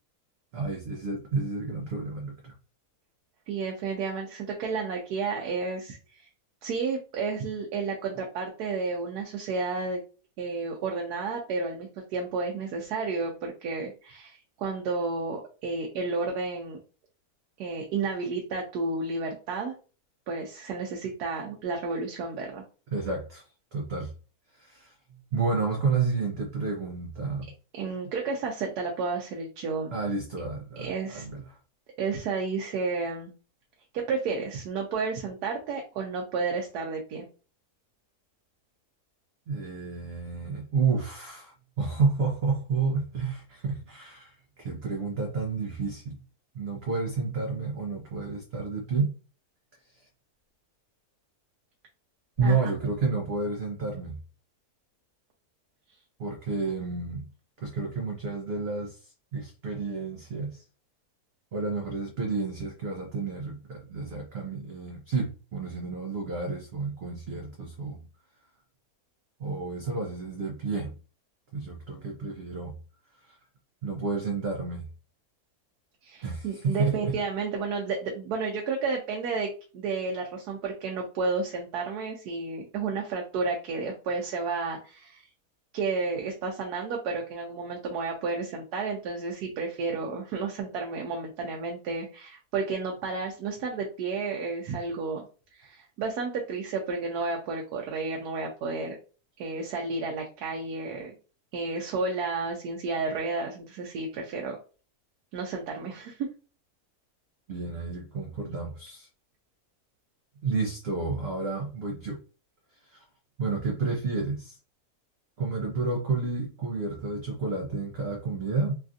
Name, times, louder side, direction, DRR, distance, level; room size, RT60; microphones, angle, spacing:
voice 1, 0.5-2.5 22.9-23.5 23.7-24.1 24.5-24.9 25.3-27.5 29.9-31.4 39.5-46.2 46.5-49.1 49.9-50.1 52.4-54.2 56.2-57.3 57.6-60.6 61.5-68.1 69.4-70.9 71.5-72.8 73.2-73.4 73.8-74.9 76.2-77.1 107.5-109.1 110.4-112.2 112.8-113.0 113.4-114.6 115.4-118.7, right 4 dB, 60° right, 0 dB, 0.6 m, -30 dB
voice 2, 3.5-6.3 6.6-10.0 10.4-16.8 17.6-19.7 20.3-22.6 27.7-29.9 30.8-31.3 32.0-33.3 33.9-37.3 52.4-52.6 76.0-85.3 85.7-95.2 95.5-99.0 99.4-101.1 101.5-104.6 105.3-106.3, right 4 dB, 90° right, 1 dB, 1.1 m, -31 dB
3.3 x 2.4 x 2.5 m, 0.36 s
omnidirectional pair, 1.6 m